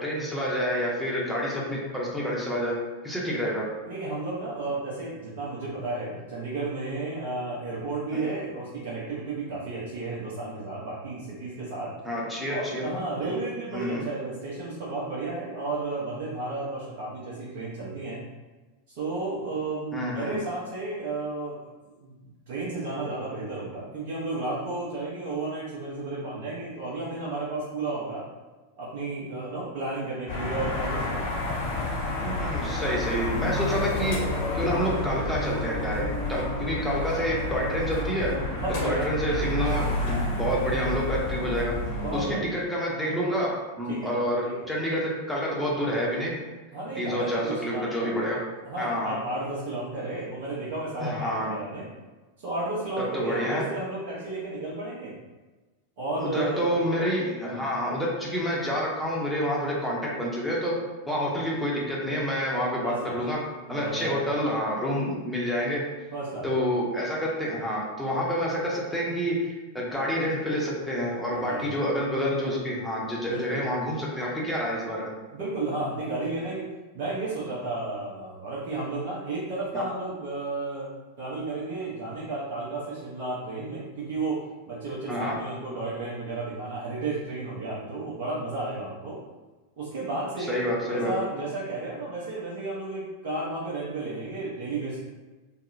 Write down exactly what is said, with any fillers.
Train से चला जाए या फिर गाड़ी से अपनी पर्सनल गाड़ी से चला जाए, किससे ठीक रहेगा? नहीं, हम लोग ना अ, जैसे जितना मुझे पता है चंडीगढ़ में एयरपोर्ट भी है और उसकी कनेक्टिविटी भी काफ़ी अच्छी है हिंदुस्तान के साथ, बाकी सिटीज़ के साथ। हाँ, अच्छी है, और अच्छी है। हाँ, रेलवे भी बड़ी अच्छा हम्म। है, स्टेशन उसका बहुत बढ़िया है, और वंदे भारत और शताब्दी जैसी ट्रेन चलती हैं। सो हम्म। मेरे हम्म। हिसाब से अ, ट्रेन से जाना ज़्यादा बेहतर होगा, क्योंकि हम लोग रात को चलेंगे, ओवरनाइट सवेरे सवेरे पहुंच जाएंगे, तो अगला दिन हमारे पास पूरा होगा अपनी नो प्लानिंग करने के लिए और ऑफिस में। सही सही, मैं सोच रहा था कि क्यों ना हम लोग कालका चलते हैं डायरेक्ट, क्योंकि कालका से एक टॉय ट्रेन चलती है। उस टॉय ट्रेन से शिमला बहुत बढ़िया हम लोग का ट्रिप हो जाएगा। तो उसकी बहुत टिकट का मैं देख लूंगा। हम्म, ठीक है, और ठीक है। चंडीगढ़ से कालका तो बहुत दूर है भी नहीं, हाँ, नहीं तीन सौ ज्यादा नहीं, चार सौ कुछ किलोमीटर जो भी पड़ेगा। हाँ, आठ हाँ। आठ दस किलोमीटर है, वो मैंने देखा हुआ है, सारा मैप हाँ, वगैरह में। सो आठ दस तब किलोमीटर तो है, बढ़िया वहां है। से हम लोग टैक्सी लेके निकल पड़ेंगे। और उधर तो मेरी, हाँ हाँ, उधर चूंकि मैं जा रखा हूँ, मेरे वहाँ थोड़े कांटेक्ट बन चुके हैं, तो वहाँ होटल की कोई दिक्कत नहीं है, मैं वहाँ पे बात फर्स्ट कर क्लास, लूंगा। हमें बहुत अच्छे बढ़िया, होटल, हाँ, रूम मिल जाएंगे। First class. तो ऐसा करते हैं, हाँ, तो वहाँ पे हम ऐसा कर सकते हैं कि गाड़ी रेंट पे ले सकते हैं, और बाकी हाँ, जो अगल बगल जो उसके, हाँ, जो जगह जगह है वहाँ घूम सकते हैं। आपकी क्या राय है इस बारे में? बिल्कुल, हाँ, नहीं गाड़ी लेना ही। मैं ये सोच रहा था अ, गौरव, कि हम लोग ना एक तरफ का हाँ। हम लोग ट्रैवल करेंगे जाने का कालका से शिमला ट्रेन में, क्योंकि वो बच्चे बच्चे हाँ। साथ हाँ, में, उनको टॉय ट्रेन वगैरह दिखाना, हेरिटेज ट्रेन हो गया, तो वो बड़ा मजा आएगा उनको। उसके बाद से सही बात, सही जैसा बात। आप जैसा कह रहे हो ना, वैसे वैसे ही हम लोग एक कार वहां पे रेंट पे ले लेंगे डेली बेसिस।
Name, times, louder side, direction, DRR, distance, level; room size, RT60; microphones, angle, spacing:
voice 1, 0.0-2.8 3.0-3.6 8.1-8.2 12.0-12.9 13.7-14.0 19.9-20.4 32.2-38.3 38.8-41.7 42.1-42.3 42.5-46.3 47.0-48.4 48.8-49.2 51.0-51.5 53.0-53.7 56.2-60.7 61.1-63.4 63.7-65.8 66.4-75.1 79.7-79.8 85.1-85.3 90.5-91.1, equal, ahead, -5 dB, 0.7 m, -28 dB
voice 2, 3.9-11.9 12.5-18.2 18.9-21.6 22.0-22.1 22.5-28.2 28.8-31.5 36.9-37.3 38.5-39.1 40.1-40.4 42.0-42.5 43.9-44.1 44.4-44.7 46.7-48.0 48.6-51.8 52.4-55.1 56.0-56.8 62.8-63.2 63.7-64.2 66.1-66.5 71.3-71.7 73.3-73.6 75.3-76.7 76.9-89.2 89.8-95.0, right 2 dB, 55° right, -8 dB, 0.7 m, -33 dB
sound 1, 30.3-42.3, left 1 dB, 50° left, 0.7 m, -30 dB
2.7 x 2.0 x 2.4 m, 1.2 s
figure-of-eight pair, 90°, 0 cm